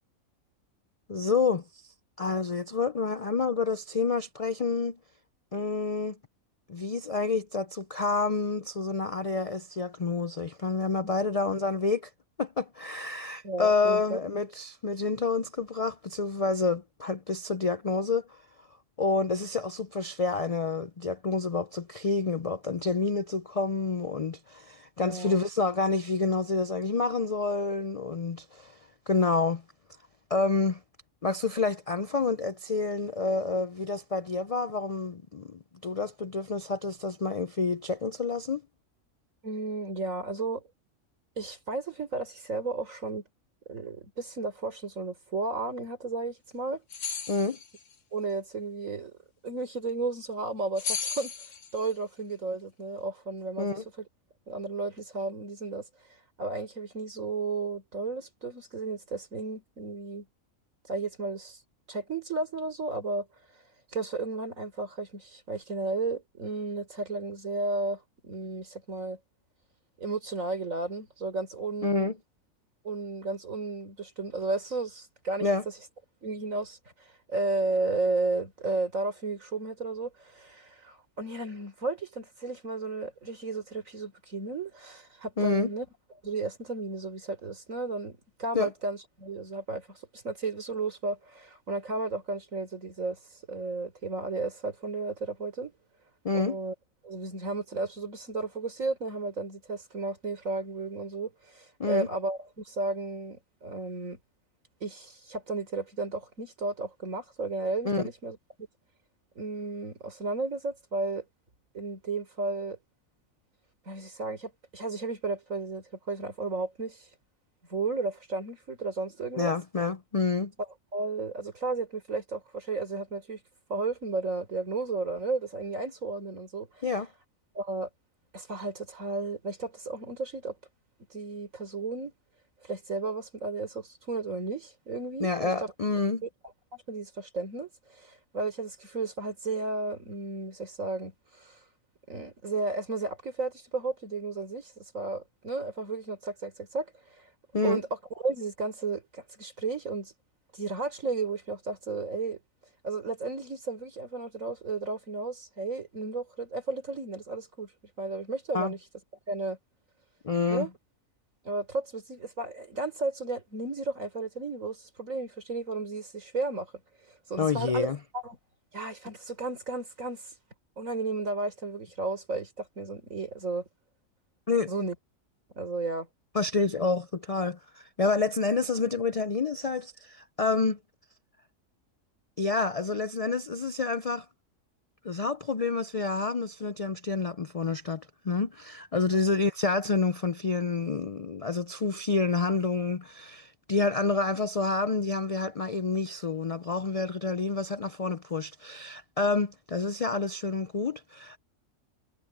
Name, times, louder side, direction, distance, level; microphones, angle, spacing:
voice 1, 1.1-1.6 2.2-5.0 5.5-6.2 6.7-12.1 12.4-18.4 19.0-28.8 29.1-29.6 30.3-30.8 31.2-38.6 47.3-47.6 53.6-53.8 71.8-72.1 75.4-75.6 85.4-85.7 88.5-88.7 96.2-96.6 101.8-102.1 107.8-108.0 119.4-120.5 126.8-127.1 135.2-136.2 147.5-147.8 158.5-158.7 160.2-160.7 167.4-168.0 174.5-174.7 176.3-180.8 182.4-184.3 185.0-201.4, left 4 dB, 50° left, 0.4 m, -28 dB
voice 2, 13.4-14.2 25.0-25.5 39.4-40.6 41.4-43.2 43.7-46.8 48.1-49.1 49.4-51.3 51.7-54.0 54.5-55.8 56.4-60.3 60.9-61.6 61.9-63.3 63.9-69.2 70.0-72.1 72.8-75.5 76.2-76.8 77.3-85.9 86.2-93.2 93.5-95.7 96.3-96.7 97.0-104.2 104.8-108.4 109.4-111.2 111.7-112.8 113.9-117.1 117.7-119.5 120.9-123.4 123.7-126.9 127.5-127.9 128.3-130.5 131.1-132.1 132.6-135.7 136.2-136.3 136.7-141.6 142.1-146.9 147.6-147.9 148.2-150.1 150.5-152.4 152.8-157.7 158.0-158.8 159.3-159.6 160.5-160.7 161.4-166.7 167.3-168.4 168.7-170.2 170.8-173.6 174.7-174.9 175.5-176.1 189.1-189.2, right 3 dB, 75° right, 4.4 m, -33 dB
sound 1, 46.9-47.8 50.8-51.9, left 5 dB, 65° left, 1.8 m, -34 dB
omnidirectional pair, 1.4 m